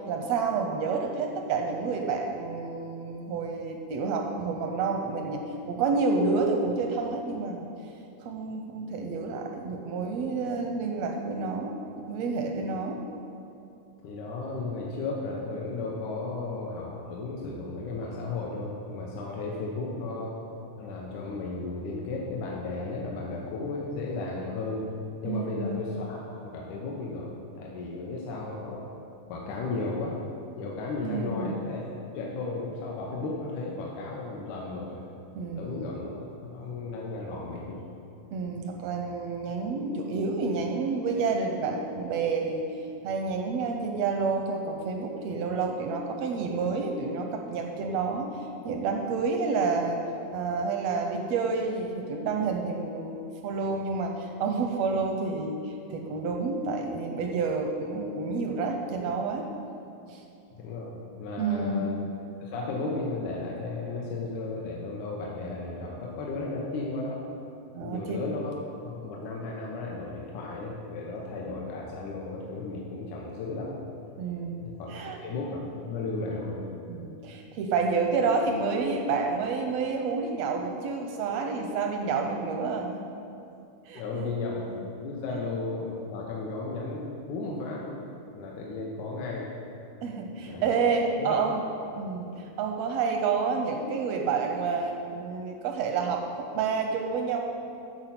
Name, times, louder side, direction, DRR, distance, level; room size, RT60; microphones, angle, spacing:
voice 1, 0.0-7.7 8.2-13.0 25.2-25.8 31.0-31.6 35.3-35.9 38.3-42.7 43.0-48.3 48.6-50.0 50.3-59.4 60.1-60.2 61.4-61.9 67.7-68.2 74.2-74.6 74.9-75.2 76.9-83.0 83.9-84.3 90.0-91.6 92.0-97.4, right 4 dB, 80° right, 2 dB, 1.5 m, -29 dB
voice 2, 14.0-20.4 20.8-24.9 25.2-28.9 29.3-30.2 30.5-31.8 32.1-35.0 35.5-37.9 60.6-62.1 62.4-67.2 67.8-73.7 74.6-76.7 83.9-88.1 88.3-89.5 90.5-90.7 91.2-91.4, left 3 dB, 80° left, -3 dB, 2.3 m, -34 dB
13.0 x 4.6 x 5.8 m, 2.6 s
omnidirectional pair, 3.6 m